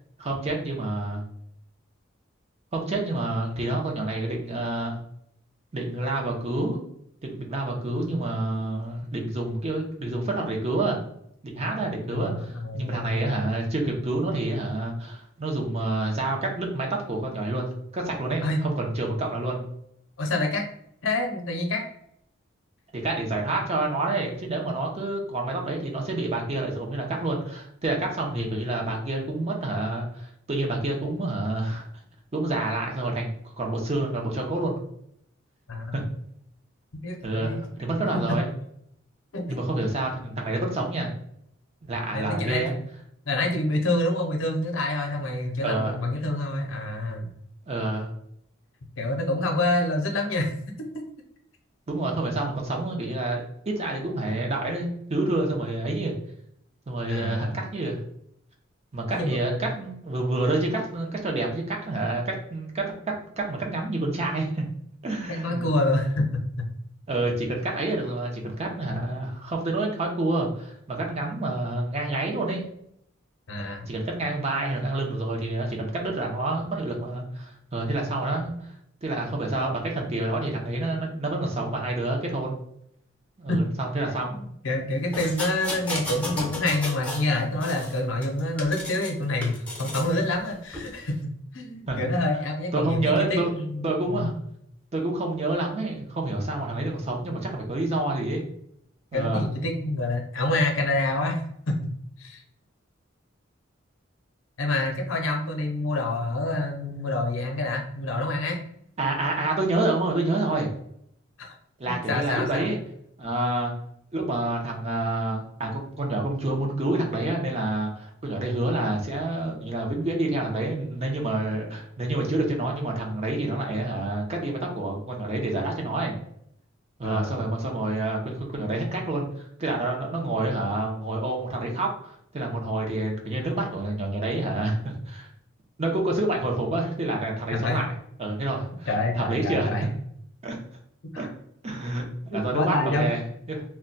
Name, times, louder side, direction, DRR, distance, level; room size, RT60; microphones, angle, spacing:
voice 1, 0.2-1.3 2.7-5.0 5.7-6.8 7.2-11.0 11.4-17.7 17.9-19.6 22.9-31.9 32.3-34.8 35.9-36.0 37.2-38.5 39.5-41.1 41.8-42.7 45.6-46.0 47.7-48.1 51.9-56.2 56.9-58.0 58.9-64.6 65.0-65.6 67.1-72.7 73.9-78.5 79.0-82.5 83.4-84.4 91.9-92.2 92.7-93.5 93.8-94.3 94.9-98.4 99.1-99.5 109.0-110.7 111.8-112.8 113.2-113.7 114.1-126.1 127.0-129.3 129.6-135.3 135.8-137.9 138.2-139.7 140.4-140.6 141.2-141.3 141.6-143.2 143.5-143.6, right 2 dB, 35° right, 0 dB, 0.6 m, -28 dB
voice 2, 12.1-13.3 18.4-18.6 20.2-20.6 21.0-21.8 28.4-28.5 35.7-36.0 37.0-37.6 38.1-38.4 39.3-39.4 42.1-42.7 43.3-47.3 49.0-51.0 57.1-57.6 59.1-59.7 65.4-66.7 68.9-69.0 73.5-73.9 83.5-83.6 84.2-94.3 99.1-101.4 101.7-101.9 102.2-102.4 104.6-108.6 111.4-111.5 111.8-112.7 127.0-127.3 137.5-137.8 138.9-139.9 141.0-141.3 142.3-143.1, left 2 dB, 70° left, 3 dB, 0.6 m, -27 dB
sound 1, 85.1-87.3 87.6-89.1 89.4-90.1 90.7-90.9, left 2 dB, 5° left, 0.6 m, -34 dB
2.2 x 2.2 x 3.8 m, 0.71 s
head